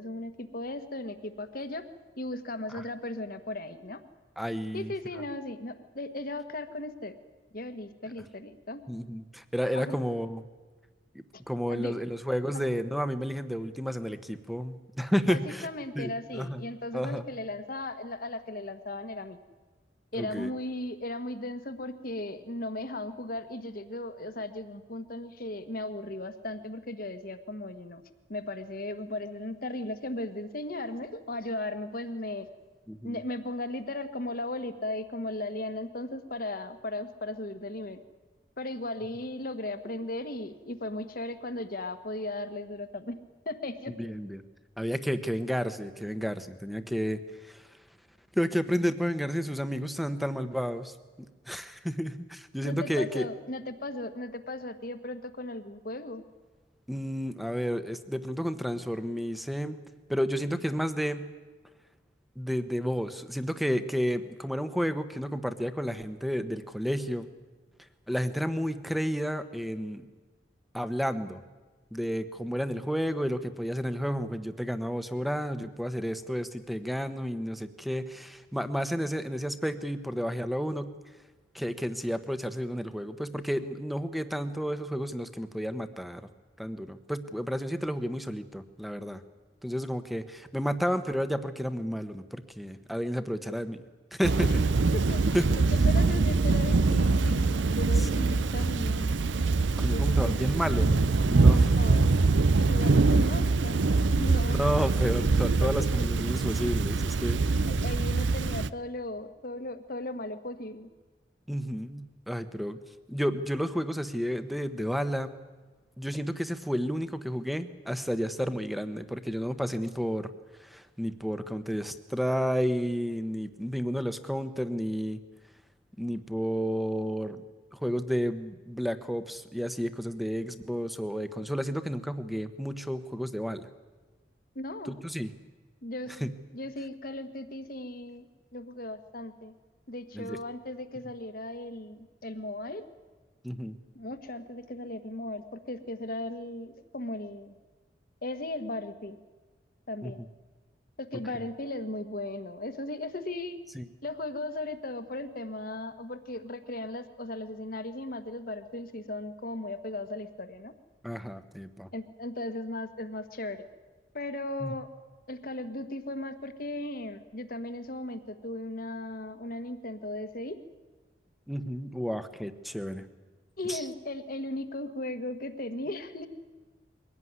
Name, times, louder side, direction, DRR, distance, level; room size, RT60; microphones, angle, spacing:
voice 1, 0.0-1.8 2.2-4.0 4.7-7.1 7.5-8.8 9.7-10.0 11.7-12.0 12.5-12.7 15.3-19.4 20.1-28.0 28.3-32.5 33.0-38.0 38.6-43.2 43.4-43.9 52.6-56.2 94.3-94.5 94.9-99.1 99.8-100.4 101.5-102.2 102.5-103.8 104.0-104.7 105.6-105.7 107.7-110.9 134.5-135.0 135.8-136.3 136.5-138.3 138.5-139.5 139.9-142.8 143.9-147.6 148.2-149.2 149.9-150.2 151.0-153.6 154.0-160.7 161.9-163.7 164.1-164.9 165.3-170.6 173.6-176.3, left 2 dB, 50° left, 10 dB, 1.5 m, -37 dB
voice 2, 4.4-4.9 8.9-10.4 11.5-15.7 15.9-16.6 16.9-17.2 20.2-20.5 32.9-33.2 43.9-44.4 44.8-47.7 48.3-50.9 51.5-53.3 56.9-59.8 60.1-61.3 62.4-67.3 68.1-70.1 70.7-71.4 71.9-80.9 81.5-86.2 86.6-89.2 89.6-93.8 94.1-94.6 95.3-95.5 98.1-98.3 99.8-101.0 101.3-101.7 103.1-103.2 104.5-107.4 111.5-112.8 113.1-115.3 116.0-120.3 120.6-125.2 126.0-127.4 127.7-133.7 134.9-135.3 136.2-136.3 140.1-140.4 143.4-143.8 150.0-150.1 153.7-153.9 161.0-161.9 164.6-164.7 171.5-173.0 173.6-173.8, equal, ahead, 10 dB, 1.1 m, -31 dB
Thunder / Rain, 94.2-108.7, right 3 dB, 90° right, 0.7 m, -24 dB
22.5 x 17.0 x 9.6 m, 1.3 s
head